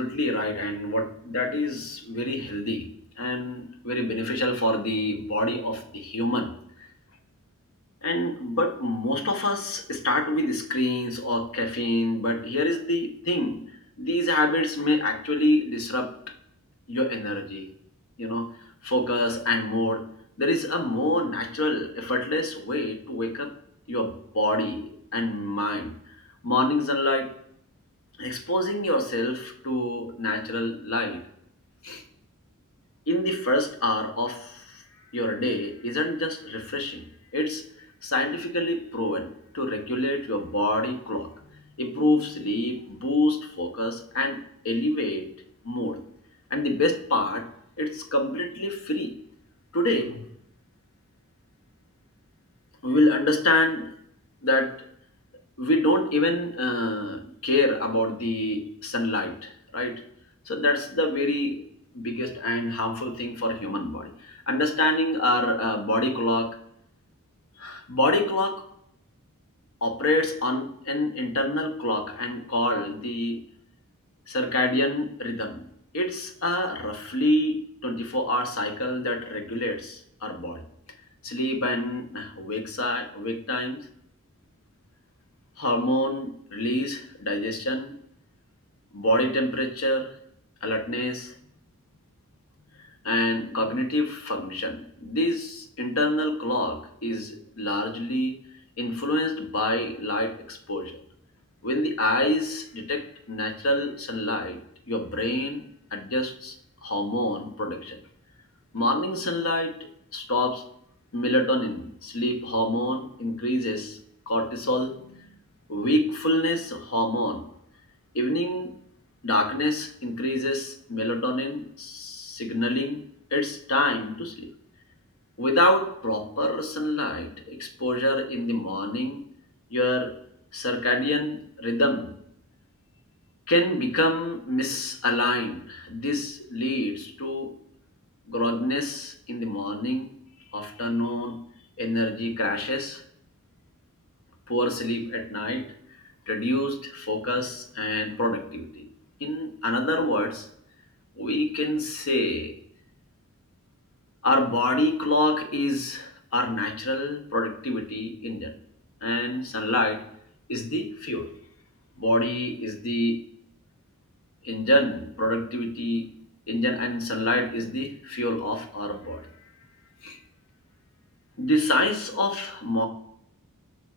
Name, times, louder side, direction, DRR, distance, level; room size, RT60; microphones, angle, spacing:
voice 1, 0.0-2.9 3.2-6.5 8.0-13.6 14.0-16.1 16.9-17.6 18.2-18.5 18.8-20.0 20.4-23.5 23.9-25.9 26.4-27.3 28.2-31.2 31.8-32.0 33.1-34.8 35.1-37.0 37.3-37.6 38.0-41.3 41.8-44.4 44.6-45.2 45.6-46.0 46.5-47.4 47.8-49.1 49.7-50.3 52.8-53.9 54.4-54.7 55.6-60.0 60.5-61.6 61.9-66.5 67.6-68.6 69.8-73.4 74.3-75.7 75.9-80.6 81.2-83.9 85.6-87.9 88.9-90.1 90.6-91.3 93.0-98.4 98.8-101.0 101.6-104.6 104.9-105.6 105.9-106.5 106.8-108.0 108.7-109.7 110.1-110.6 111.1-114.0 114.3-115.2 115.7-117.4 118.1-118.7 119.2-123.0 123.3-124.5 125.4-129.2 129.7-130.1 130.5-132.2 133.5-137.5 138.3-140.1 140.5-141.4 141.8-143.0 144.5-145.7 146.3-148.9 149.2-150.5 151.2-152.5 154.2-158.5 159.0-160.0 160.5-161.3 162.0-163.1 164.4-166.1 166.5-169.3 170.0-170.2 171.4-172.9, left 1 dB, 70° left, 5 dB, 0.9 m, -26 dB
7.3 x 5.8 x 2.4 m, 0.70 s
head